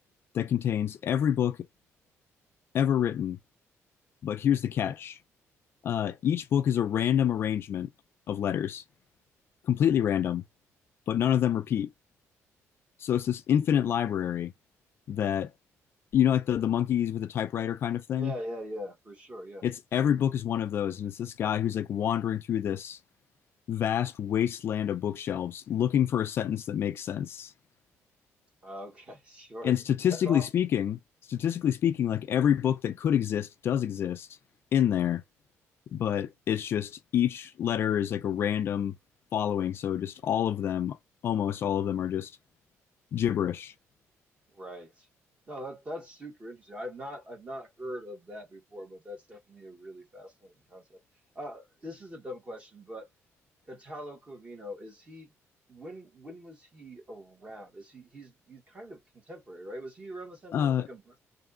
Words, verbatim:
that contains every book ever written. But here's the catch. Uh, each book is a random arrangement of letters, completely random, but none of them repeat. So it's this infinite library that, you know, like the, the monkeys with the typewriter kind of thing? Yeah, yeah, yeah, for sure, yeah. It's every book is one of those, and it's this guy who's like wandering through this vast wasteland of bookshelves looking for a sentence that makes sense. Okay, sure. And statistically all... speaking, statistically speaking, like every book that could exist does exist in there, but it's just each letter is like a random following, so just all of them, almost all of them are just gibberish. Right. No, that that's super interesting. I've not I've not heard of that before, but that's definitely a really fascinating concept. Uh, this is a dumb question, but Italo Calvino, is he when when was he around? Is he he's he's kind of contemporary, right? Was he around the same time? Uh, like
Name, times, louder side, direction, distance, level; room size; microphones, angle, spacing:
voice 1, 0.3-1.6 2.7-3.4 4.2-5.2 5.8-7.9 8.3-8.8 9.6-10.4 11.1-11.9 13.0-14.5 15.1-15.5 16.1-18.3 19.6-23.0 23.7-27.5 29.6-31.0 31.3-34.3 34.7-35.2 35.9-39.0 39.3-41.0 41.2-42.3 43.1-43.7 60.5-60.9, left 9 dB, 45° left, 0.4 m, -27 dB
voice 2, 18.1-19.7 28.6-29.8 30.1-30.5 44.5-45.1 45.5-51.0 51.4-53.1 53.7-55.3 55.7-61.2, equal, 20° right, 1.7 m, -42 dB
3.4 x 2.6 x 3.8 m
cardioid pair, 170°, 6 cm